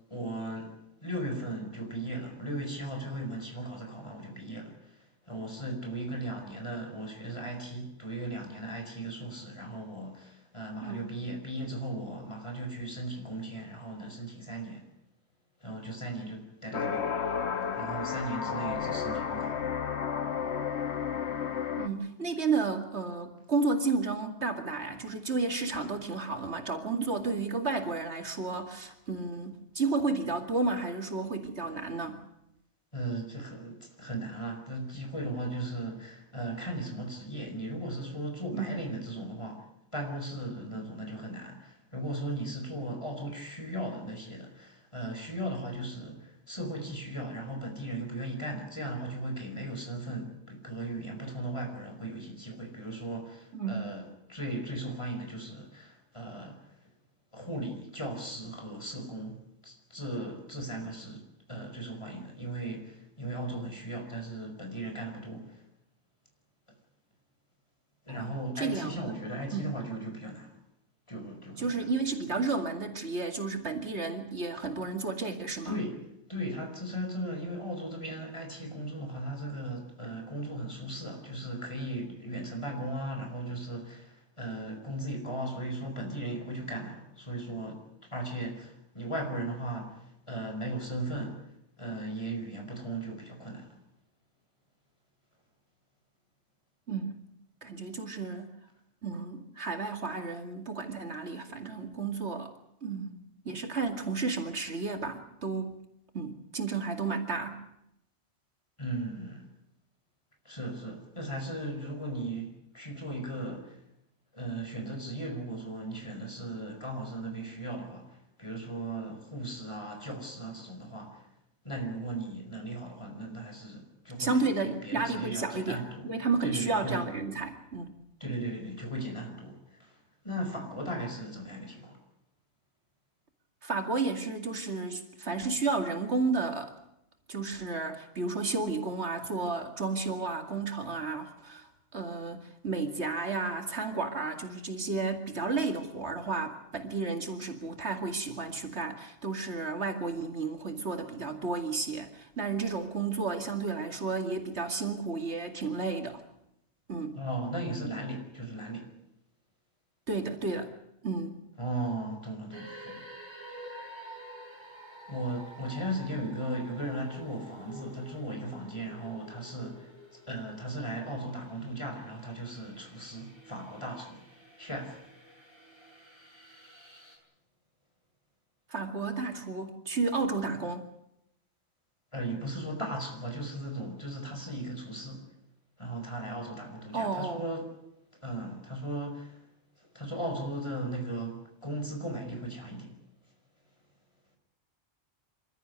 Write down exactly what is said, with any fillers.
我六月份就毕业了，六月七号最后一门期末考试考完我就毕业了。我是读一个两年的，我学的是 I T， 读一个两年的 I T 的硕士，然后我呃马上就毕业，毕业之后我马上就去申请工签，然后能申请三年，然后就三年就待到这边，然后三年之内也是申请不考。嗯，那边的呃工作竞争大不大呀？就是就业市场都挺好的嘛，找工作对于一个外国人来说，嗯，机会会比较多吗？还是说会比较难呢？呃，这很很难啊。这机会的话，就是呃，看你什么职业。你如果是说做白领的这种的话，办公室那种那就很难。如果说你是做澳洲需要的那些的，呃，需要的话就是社会既需要，然后本地人又不愿意干的，这样的话就会给没有身份和语言不通的外国人会有一些机会。比如说，呃，最最受欢迎的就是呃，护理、教师和社工，这这三个是呃最受欢迎的，因为因为澳洲很需要，但是本地人干的不多。然后 这个 I T 样子，像我觉得 I T 的话就就比较难，就就就是因为是比较热门的职业，就是本地人也很多人做这个，是吗？对对，他这这这个，因为澳洲这边 I T 工作的话，他这个呃工作很舒适啊，就是可以远程办公啊，然后就是呃工资也高啊，所以说本地人也会去干的。所以说，而且你外国人的话，呃没有身份，呃也语言不通就比较困难了。嗯，感觉就是，嗯，海外华人不管在哪里，反正工作，嗯，也是看从事什么职业吧，都，嗯，竞争还都蛮大。嗯，是是，那还是如果你去做一个呃选择职业，如果说你选的是刚好是那边需要的话，比如说护士啊、教师啊这种的话，那你如果你能力好的话，那那还是就会相对的比别的压力会职业要小一点，简单很多。因为他们很对对对，需要这样的人才。嗯。对对对对对，就会简单很多。那法国大概是怎么样一个情况？法国也是，就是凡是需要人工的，就是比如说修理工啊、做装修啊、工程啊、呃美甲呀、餐馆啊，就是这些比较累的活儿的话，本地人就是不太会喜欢去干，都是外国移民会做的比较多一些。但是这种工作相对来说也比较辛苦，也挺累的。嗯，哦，那也是蓝领，就是蓝领。对的，对的。嗯。哦，懂了懂了。我我前段时间有一个有个人来租我房子，他租我一个房间，然后他是，呃，他是来澳洲打工度假的，然后他就是厨师，法国大厨，chef。法国大厨去澳洲打工。呃，也不是说大厨吧，就是那种，就是他是一个厨师，然后他来澳洲打工度假，他哦，说，嗯，他说，他说澳洲的那个工资购买力会强一点。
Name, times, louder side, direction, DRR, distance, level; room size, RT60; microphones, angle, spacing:
voice 1, 0.1-14.9 15.6-17.2 17.7-19.7 32.9-39.7 39.9-56.7 57.3-65.6 68.0-70.5 71.1-71.7 75.6-91.4 91.8-93.8 108.8-109.4 110.4-113.8 114.3-121.3 121.6-126.1 126.4-127.0 128.2-130.0 130.2-132.0 157.2-158.9 161.6-163.0 165.1-174.2 174.6-175.0 182.1-185.2 185.8-187.7 188.2-189.4 189.8-192.9, right 1 dB, 25° left, 4 dB, 5.0 m, -37 dB
sound 1, 16.7-21.9, left 7 dB, 75° left, 1.4 m, -32 dB
voice 2, 21.8-32.2 38.5-38.8 53.5-53.9 68.1-69.0 69.5-69.7 71.6-75.8 96.9-97.1 97.6-98.5 99.0-102.5 102.8-105.7 106.1-107.6 124.2-127.9 133.6-136.7 137.3-156.2 156.9-157.2 160.1-160.7 161.0-161.4 178.7-180.9 186.9-187.4, right 4 dB, 75° right, 5 dB, 2.6 m, -32 dB
sound 2, 162.5-177.2, equal, 25° right, 6.7 m, -50 dB
27.0 x 13.5 x 9.5 m, 0.80 s
omnidirectional pair, 1.1 m